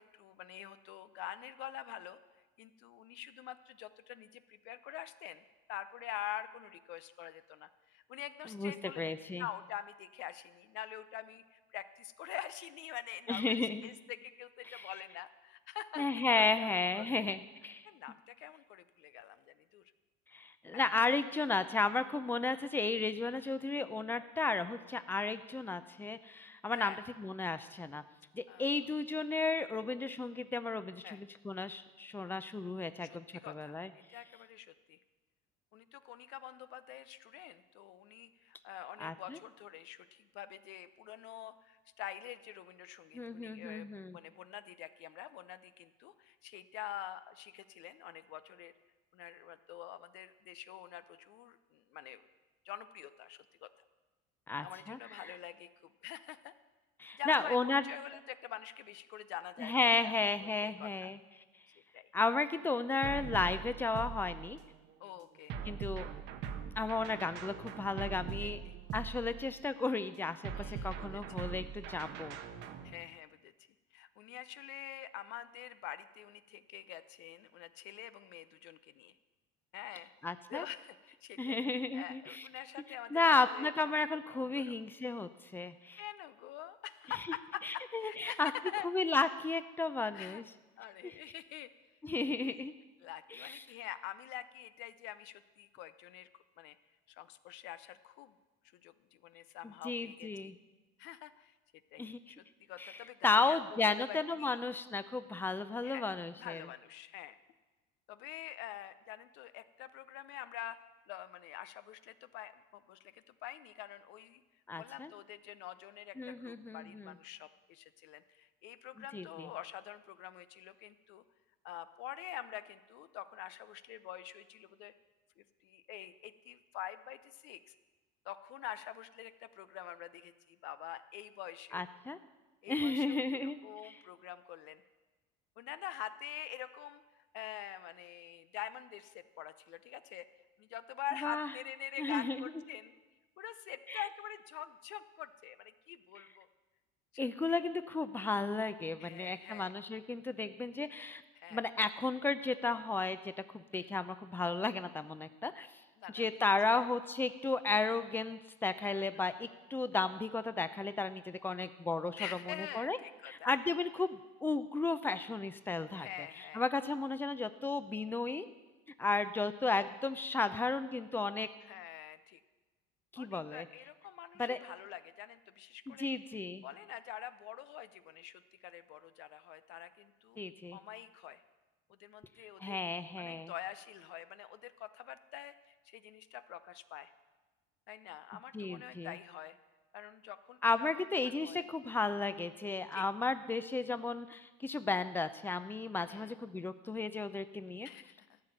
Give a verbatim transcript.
একটু মানে এ হতো, গানের গলা ভালো। কিন্তু উনি শুধুমাত্র যতটা নিজে প্রিপেয়ার করে আসতেন, তারপরে আর কোনো রিকোয়েস্ট করা যেত না। উনি একদম স্ট্রেইট বুঝতে বলে দিতেন, পেরেছি। "না, ওটা আমি দেখে আসিনি। নাহলে ওটা আমি প্র্যাকটিস করে আসিনি।" মানে নরমালি স্টেজ থেকে কেউ তো এটা বলে না। কিন্তু হ্যাঁ, উনি এমন হ্যাঁ, হ্যাঁ। বলতেন। তার নামটা কেমন করে ভুলে গেলাম জানি দূর। না আরেকজন আছে। আমার খুব মনে আছে যে এই রেজওয়ানা চৌধুরী ওনারটা আর হচ্ছে আরেকজন আছে। আমার হ্যাঁ, নামটা ঠিক মনে আসছে না। যে আ এই দুই জনের রবীন্দ্রসঙ্গীতে আমার হ্যাঁ, রবীন্দ্রসঙ্গীত শোনা শোনা শুরু হয়েছে একদম সত্যি কথা। ছোটবেলায়। এটা একেবারে সত্যি। উনি তো কণিকা বন্দ্যোপাধ্যায়ের স্টুডেন্ট। তো উনি আ অনেক আচ্ছা। বছর ধরে সঠিকভাবে যে পুরানো স্টাইলের যে রবীন্দ্রসঙ্গীত হুম, উনি হুম, এ হুম, হুম। মানে বন্যাদি ডাকি আমরা। বন্যাদি কিন্তু সেইটা শিখেছিলেন অনেক বছরের। উনার তো আমাদের দেশেও উনার প্রচুর উম মানে জনপ্রিয়তা সত্যি কথা। আমার আচ্ছা। এজন্য ভালো লাগে খুব। না জানতে হয় ওনার পরিচয় হলে তো একটা মানুষকে বেশি করে জানা যায়, তাই হ্যাঁ, না? হ্যাঁ, হ্যাঁ, ওইটাই কথা। হ্যাঁ। সেটাই। আমার কিন্তু উনার লাইভে যাওয়া হয়নি। ওকে। কিন্তু আমার উনার গানগুলো খুব ভালো লাগে। আমি ঠিক, ঠিক। আসলে চেষ্টা করি যে আশেপাশে কখনো বুঝেছি। হলে একটু যাবো। হ্যাঁ, হ্যাঁ বুঝেছি। উনি আসলে আমাদের বাড়িতে উনি থেকে গেছেন উনার ছেলে এবং মেয়ে দুজনকে নিয়ে। হ্যাঁ? তো আচ্ছা। সেটাই। অ্যা উনার সাথে না আমাদের আসলে আপনাকে আমার এখন খুবই সম্পর্ক হিংসে হচ্ছে। কেন গো? আপনি খুবই লাকি একটা মানুষ। আরে! কি লাকি মানে কি? হ্যাঁ, আমি লাকি এটাই যে আমি সত্যি কয়েকজনের খু মানে সংস্পর্শে আসার খুব সুযোগ জীবনে somehow জি, পেয়ে জি। গেছি। সেটাই। সত্যি কথা। তবে গান তাও এত যেন তেন ভালোবাসি মানুষ না, খুব ভালো, ভালো হ্যাঁ, মানুষের। ভালো মানুষ। হ্যাঁ। তবে অ্যা জানেন তো একটা প্রোগ্রামে আমরা ল মানে আশা ভোঁসলে তো পাই ভোঁসলেকে তো পাইনি। কারণ ওই বললাম আচ্ছা। তো ওদের যে নয় জনের একটা হুম, হুম, গ্রুপ হুম, বাড়ির হুম। মানুষ সব এসেছিলেন। এই প্রোগ্রাম জি, তো জি। অসাধারণ প্রোগ্রাম হয়েছিল। কিন্তু আ পরে আমরা কিন্তু তখন আশা ভোঁসলের বয়স হয়েছিল বোধহয় পঞ্চাশ এই পঁচাশি বা ছয় তখন আশা ভোঁসলের একটা প্রোগ্রাম আমরা দেখেছি। বাবা এই বয়সেও, আচ্ছা। এই বয়সেও কিরকম প্রোগ্রাম করলেন। উনার না হাতে এরকম অ্যা মানে ডায়মন্ডের সেট পড়া ছিল। ঠিক আছে? উনি যতবার হাত বাহ! নেড়ে, নেড়ে গান করছেন, পুরো সেটটা একেবারে ঝকঝক করছে। মানে কি বলবো? সত্যি। এগুলা কিন্তু খুব ভাল লাগে। মানে হ্যাঁ, একটা হ্যাঁ, মানুষের কিন্তু দেখবেন যে হ্যাঁ। মানে এখনকার যেটা হয়, যেটা খুব হুম। দেখে আমার খুব ভালো লাগে না তেমন একটা। না, না যে বুঝেছি। তারা হচ্ছে একটু arrogance দেখাইলে বা একটু দাম্ভিকতা দেখালে তারা নিজেদেরকে অনেক বড়সড় মনে করে। ঠিক কথা। আর দেখবেন খুব উগ্র ফ্যাশন স্টাইল থাকে। হ্যাঁ, হ্যাঁ, আমার কাছে মনে হয় যেন যত বিনয়ী আর যত একদম সাধারণ কিন্তু অনেক হ্যাঁ, ঠিক। কি অনেক বলে? আ এরকম মানে মানুষই ভালো লাগে জানেন তো? বিশেষ করে জি, জি, বলে না যারা বড় হয় জীবনে সত্যিকারের বড় যারা হয় তারা কিন্তু জি, জি। অমায়িক হয়। ওদের মধ্যে ওদের হ্যাঁ, অনেক হ্যাঁ। দয়াশীল হয়। মানে ওদের কথাবার্তায় সেই জিনিসটা প্রকাশ পায়। তাই না? আমার তো জি, মনে হয় জি। তাই হয়। কারণ যখন আমার কিভাবে কিন্তু এই বড় জিনিসটা হই খুব ভাল লাগে যে ঠিক। আমার দেশে যেমন কিছু ব্যান্ড আছে। আমি মাঝে, হ্যাঁ। মাঝে খুব বিরক্ত হয়ে যাই ওদেরকে নিয়ে।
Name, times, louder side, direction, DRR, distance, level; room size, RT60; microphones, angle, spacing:
voice 1, 0.0-2.2 2.6-17.1 17.8-19.9 21.4-21.5 26.7-27.0 28.5-28.8 31.0-31.2 33.0-35.0 35.7-43.9 44.1-48.7 49.1-52.2 52.6-53.7 54.6-56.5 57.1-60.2 60.4-61.1 61.9-62.1 65.0-65.6 68.4-68.8 70.5-71.5 72.8-73.5 73.9-79.1 79.7-80.1 80.5-81.6 81.9-83.7 84.3-84.7 86.0-88.9 90.1-90.4 90.8-91.7 92.2-92.7 93.0-96.3 96.6-96.8 97.1-98.3 98.7-100.5 101.0-101.5 101.9-104.6 105.8-106.0 106.4-107.4 108.1-110.8 111.1-114.4 114.8-121.2 121.6-124.9 125.4-127.6 128.2-131.8 132.6-134.8 135.6-137.0 137.3-140.3 140.6-142.9 143.4-146.5 147.1-147.6 149.0-149.7 151.3-151.6 153.7-154.0 156.0-156.3 156.7-156.9 158.8-159.3 161.5-161.7 162.2-163.5 165.9-166.6 171.6-172.4 173.2-176.1 176.6-180.4 180.7-181.4 181.9-182.8 183.2-187.1 187.9-189.6 189.9-190.8 191.2-191.6 192.9-193.1 196.1-196.4 197.8-198.4, left 14 dB, 70° left, 13 dB, 0.6 m, -46 dB
voice 2, 8.5-9.4 13.3-13.8 14.6-14.9 16.0-17.9 20.3-28.0 28.3-33.9 39.0-39.4 43.1-44.2 54.5-55.3 57.0-57.8 59.6-61.2 62.1-64.6 65.6-66.1 66.8-68.6 68.9-72.4 80.2-80.6 81.4-82.5 83.1-86.0 87.6-88.5 88.8-90.4 91.0-91.2 92.0-92.7 93.3-93.6 99.8-100.5 102.0-102.2 102.8-106.6 114.7-115.1 116.2-117.1 119.1-119.5 131.7-132.2 132.7-134.0 141.2-141.5 142.0-142.4 143.9-144.0 147.2-151.2 151.5-155.8 156.1-162.3 162.7-163.0 163.3-166.1 166.4-168.5 169.0-171.5 173.1-173.7 174.4-174.6 175.9-176.6 180.4-180.8 182.6-183.5 188.5-189.1 190.6-197.9, left 3 dB, 10° left, 12 dB, 0.6 m, -34 dB
sound 1, 63.0-64.8 65.5-69.7 70.4-72.9, right 7 dB, 70° right, 1.1 m, -42 dB
13.5 x 5.8 x 9.0 m, 1.2 s
supercardioid pair, 105°, 19 cm